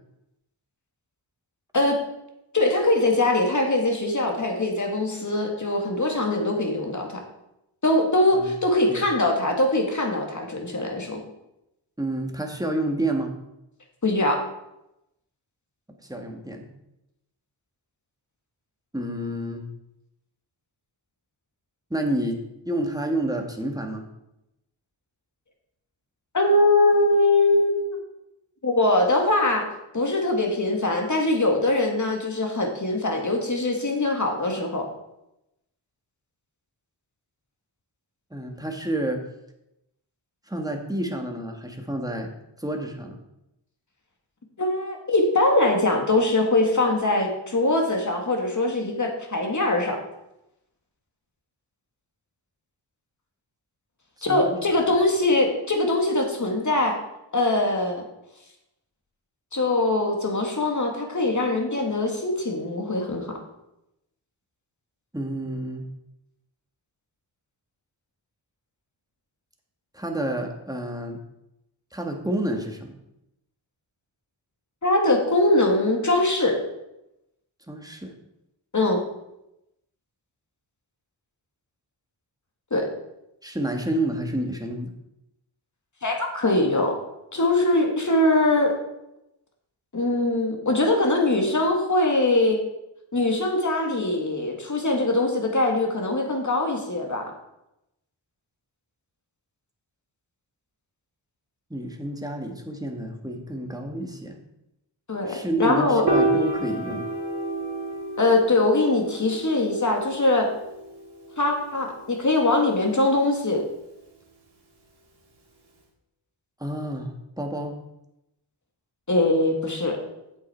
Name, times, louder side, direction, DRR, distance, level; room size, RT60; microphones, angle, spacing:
voice 1, 2.5-7.2 7.8-11.2 14.0-14.4 26.3-28.0 28.6-29.7 29.9-34.9 44.6-50.0 54.2-57.0 57.3-58.0 59.5-63.3 74.8-76.6 78.7-79.0 82.7-82.9 86.0-87.0 87.3-88.7 89.9-92.6 93.1-97.3 105.1-106.0 108.2-110.5 111.4-113.6 119.1-120.0, left 2 dB, 40° left, 2 dB, 2.1 m, -22 dB
voice 2, 12.0-13.3 16.0-16.7 18.9-19.6 21.9-22.4 22.6-24.0 38.3-39.2 40.5-42.3 42.6-43.2 54.2-54.6 65.1-65.8 69.9-71.2 71.9-73.0 77.7-78.1 83.4-84.9 101.7-104.4 105.2-107.1 116.6-117.7, right 1 dB, 10° right, 2 dB, 1.6 m, -29 dB
Piano, 106.1-112.4, right 2 dB, 55° right, 2.3 m, -29 dB
8.7 x 8.4 x 4.4 m, 0.88 s
wide cardioid pair, 70°, 47 cm